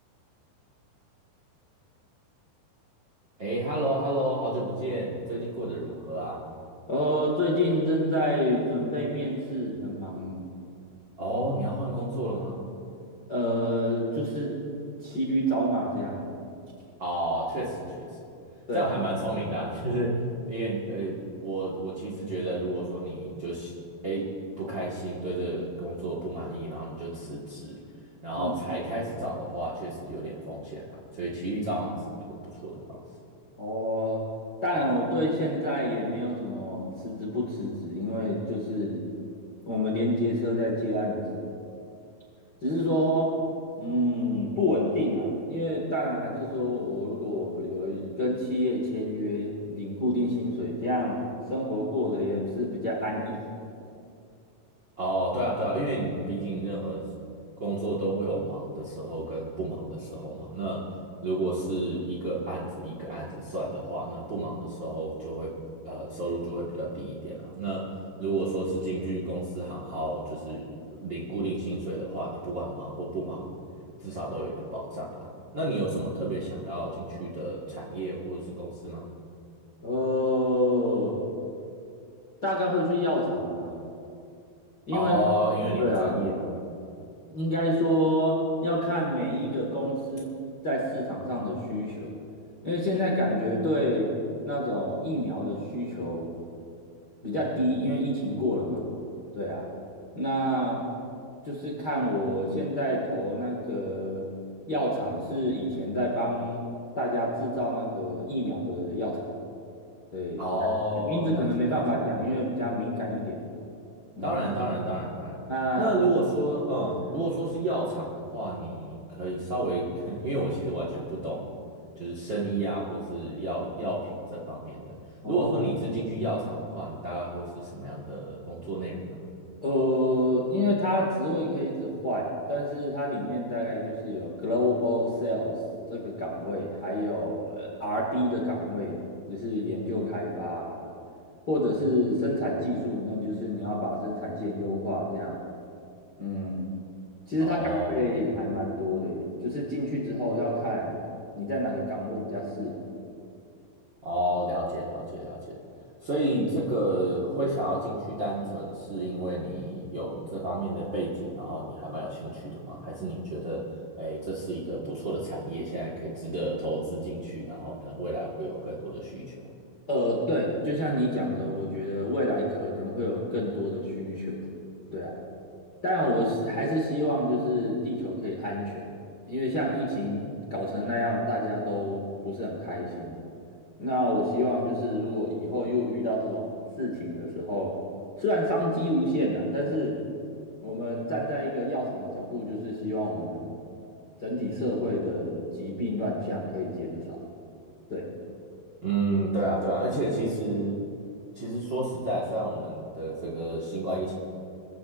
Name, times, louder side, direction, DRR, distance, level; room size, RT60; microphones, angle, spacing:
voice 1, 3.4-6.5 11.2-12.6 17.0-18.0 18.7-20.2 20.5-23.7 24.0-24.3 24.6-27.8 28.2-30.8 31.1-33.0 55.0-57.1 57.6-60.9 61.2-65.5 65.8-67.9 68.2-70.7 71.0-73.5 74.0-75.3 75.5-79.0 84.9-86.5 110.4-111.8 114.2-115.4 115.8-121.5 122.0-124.9 125.3-129.2 147.4-148.1 154.0-155.6 156.0-163.7 164.0-169.4 198.8-200.8 201.3-204.1, right 1 dB, 45° right, -4 dB, 1.6 m, -31 dB
voice 2, 6.9-10.4 13.3-14.5 15.0-16.3 18.7-18.9 28.4-28.6 33.6-34.2 34.6-39.0 39.7-41.4 42.6-43.3 43.8-51.2 51.5-53.4 79.8-81.1 82.4-83.8 84.9-85.2 85.8-86.2 87.3-90.3 90.6-92.1 92.6-94.1 94.4-96.3 97.2-98.8 99.3-99.7 100.1-100.8 101.4-104.3 104.7-106.7 106.9-109.2 110.1-110.4 110.9-113.4 114.1-114.4 115.5-115.9 117.1-117.3 125.2-125.7 129.6-135.6 135.9-139.0 139.3-140.9 141.5-145.4 146.2-146.6 147.3-151.0 151.3-152.9 169.9-174.4 174.9-175.2 175.8-178.8 179.2-183.2 183.8-187.7 188.2-189.9 190.6-193.6 194.2-197.2 197.9-198.1, left 1 dB, 40° left, -3 dB, 1.6 m, -28 dB
23.0 x 15.0 x 2.5 m, 2.5 s
omnidirectional pair, 4.6 m